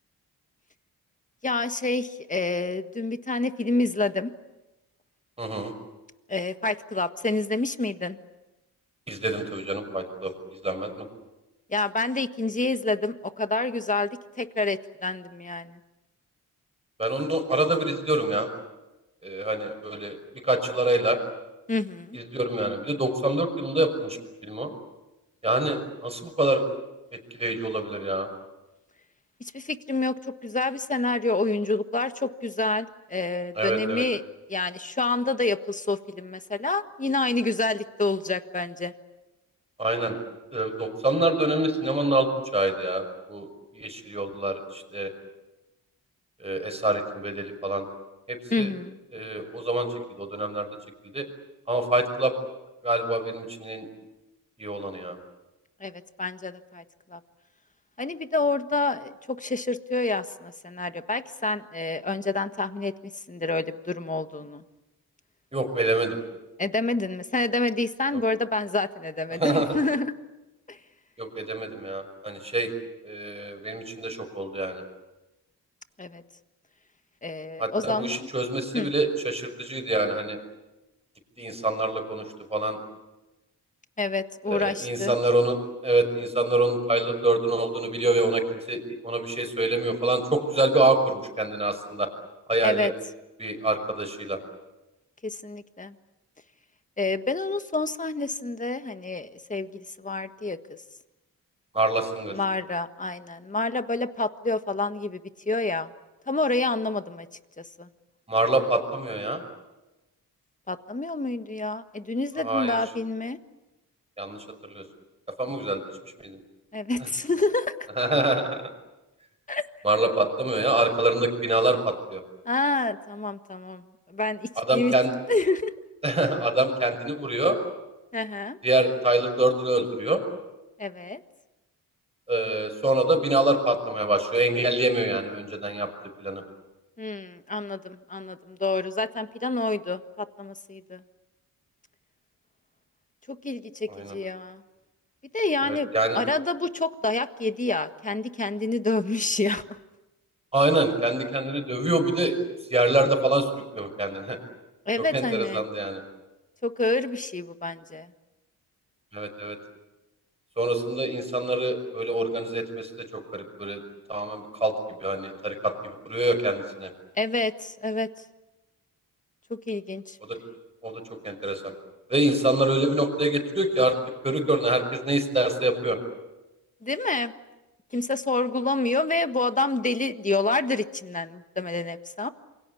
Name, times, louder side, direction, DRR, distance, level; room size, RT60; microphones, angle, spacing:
voice 1, 1.4-4.3 6.3-8.2 11.7-15.8 21.7-22.2 29.4-34.2 34.5-38.9 48.5-49.0 55.8-56.8 57.1-57.2 58.0-59.1 59.4-62.9 63.3-64.6 66.6-70.1 70.7-70.8 76.0-76.2 77.2-78.3 78.7-78.9 84.0-85.1 92.6-92.9 95.2-95.9 97.0-100.6 102.3-105.2 105.5-105.9 106.3-107.3 107.6-107.9 110.7-113.4 116.7-117.7 119.5-119.6 122.4-125.7 128.1-128.6 130.8-131.2 137.0-141.0 143.3-144.6 145.3-145.9 146.1-149.6 154.9-155.6 156.6-158.1 167.2-168.1 169.7-170.2 176.8-177.3 177.9-182.3, left 3 dB, 20° left, 10 dB, 1.5 m, -28 dB
voice 2, 5.4-5.7 9.1-10.3 10.6-11.1 17.0-18.5 19.2-20.2 20.4-21.2 22.1-24.2 24.4-24.7 25.4-26.6 27.3-28.3 33.6-34.0 39.8-40.1 40.5-43.5 43.7-45.1 46.4-47.9 48.3-48.7 49.1-49.9 50.2-50.7 51.1-51.3 51.7-52.3 52.8-53.9 54.6-55.2 65.5-66.2 68.1-68.2 69.4-69.7 71.2-72.7 73.0-74.8 77.6-80.4 81.4-82.8 84.5-88.4 88.7-92.1 92.5-92.9 93.4-94.4 101.7-102.3 108.3-109.4 112.4-112.8 114.2-114.8 115.4-115.8 116.2-116.4 118.0-118.7 119.8-122.2 124.6-125.1 126.0-127.6 128.6-130.2 132.3-135.9 136.2-136.4 143.9-144.1 145.6-146.2 150.5-152.4 152.7-154.4 155.0-156.0 159.1-159.6 160.6-163.8 164.1-164.7 165.0-166.9 170.3-170.4 170.8-171.7 172.1-174.0 174.2-176.0, right 2 dB, 15° right, 6 dB, 6.0 m, -25 dB
28.0 x 23.5 x 8.5 m, 1.0 s
cardioid pair, 80°, 38 cm